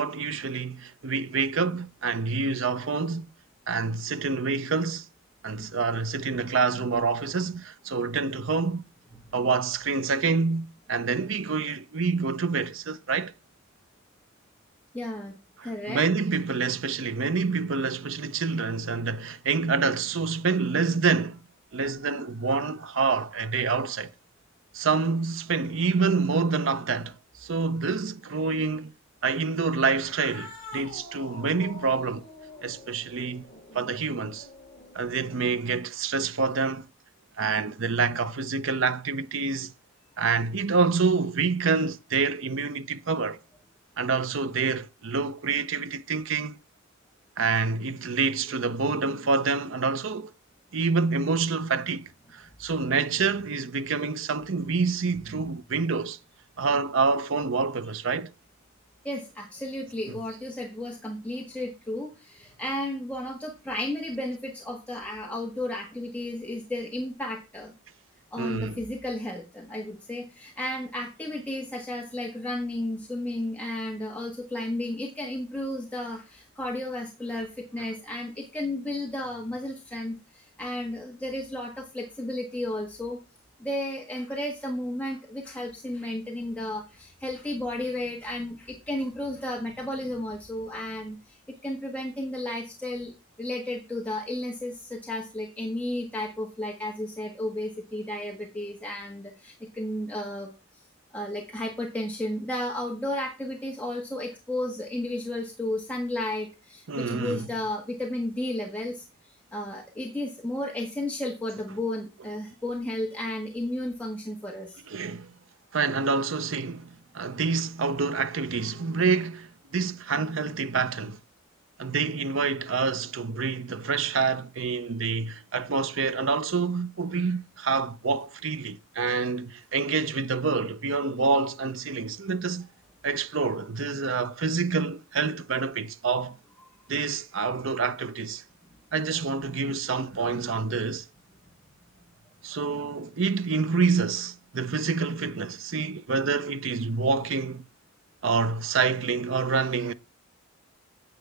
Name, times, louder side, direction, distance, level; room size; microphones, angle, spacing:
voice 1, 0.0-3.3 3.7-5.1 5.4-8.9 9.3-13.3 15.6-21.4 21.7-24.1 24.7-27.1 27.4-28.9 29.2-32.2 32.6-33.5 33.7-34.5 34.9-36.9 37.4-39.7 40.2-43.4 44.0-46.6 47.4-50.3 50.7-56.2 56.6-58.3 60.1-60.2 68.4-68.8 106.9-107.5 114.9-115.3 115.7-116.9 117.1-121.2 121.8-132.7 133.0-136.4 136.9-138.4 138.9-141.1 142.4-147.7 148.2-149.9, right 4 dB, 65° right, 0.6 m, -27 dB
voice 2, 14.9-15.3 15.6-16.0 30.7-30.8 59.0-67.7 68.3-83.2 83.6-93.1 93.4-100.5 101.1-114.8 139.5-139.6, left 1 dB, 5° left, 1.5 m, -33 dB
Cat, 30.0-35.6, left 2 dB, 25° left, 4.4 m, -46 dB
10.0 x 8.1 x 3.5 m
head